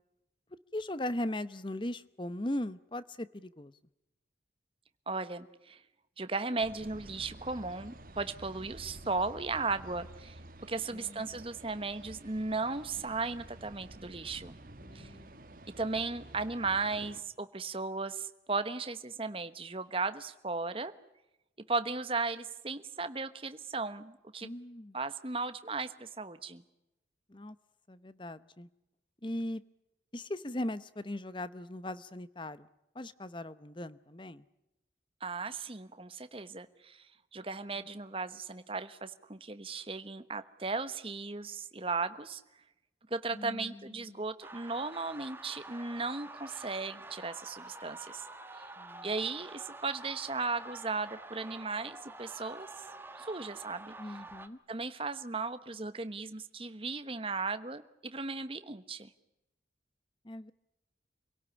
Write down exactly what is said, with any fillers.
Por que jogar remédios no lixo comum pode ser perigoso? Olha, jogar remédio no lixo comum pode poluir o solo e a água, porque as substâncias dos remédios não saem no tratamento do lixo. E também animais ou pessoas podem achar esses remédios jogados fora e podem usar eles sem saber o que eles são, o que Hum, faz mal demais para a saúde. nossa, é verdade. E, e se esses remédios forem jogados no vaso sanitário, pode causar algum dano também? Ah, sim, com certeza. Jogar remédio no vaso sanitário faz com que eles cheguem até os rios e lagos, porque o tratamento de Hum, esgoto normalmente não consegue tirar essas substâncias. E hum, aí, isso pode deixar a água usada por animais e pessoas suja, sabe? uhum. Também faz mal para os organismos que vivem na água e para o meio ambiente. É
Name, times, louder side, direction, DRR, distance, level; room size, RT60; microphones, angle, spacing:
voice 1, 0.7-3.7 10.9-11.2 14.8-15.5 24.4-25.0 27.3-27.6 27.9-28.7 29.2-29.6 30.1-32.7 32.9-34.4 43.3-43.8 48.8-49.1 54.0-54.6 60.2-60.5, left 1 dB, 25° left, 15 dB, 0.9 m, -39 dB
voice 2, 5.1-5.8 6.2-10.4 10.7-14.6 14.9-15.1 15.8-20.9 21.7-24.5 24.9-26.6 35.2-37.1 37.3-42.4 43.1-48.2 48.5-48.6 49.0-52.7 53.2-54.2 54.7-59.1, right 3 dB, 30° right, 11 dB, 1.2 m, -36 dB
sound 1, 6.6-17.2, right 1 dB, 50° right, 1.4 m, -51 dB
sound 2, 44.4-54.5, right 2 dB, 10° right, 1.3 m, -48 dB
27.5 x 17.5 x 9.9 m, 0.94 s
head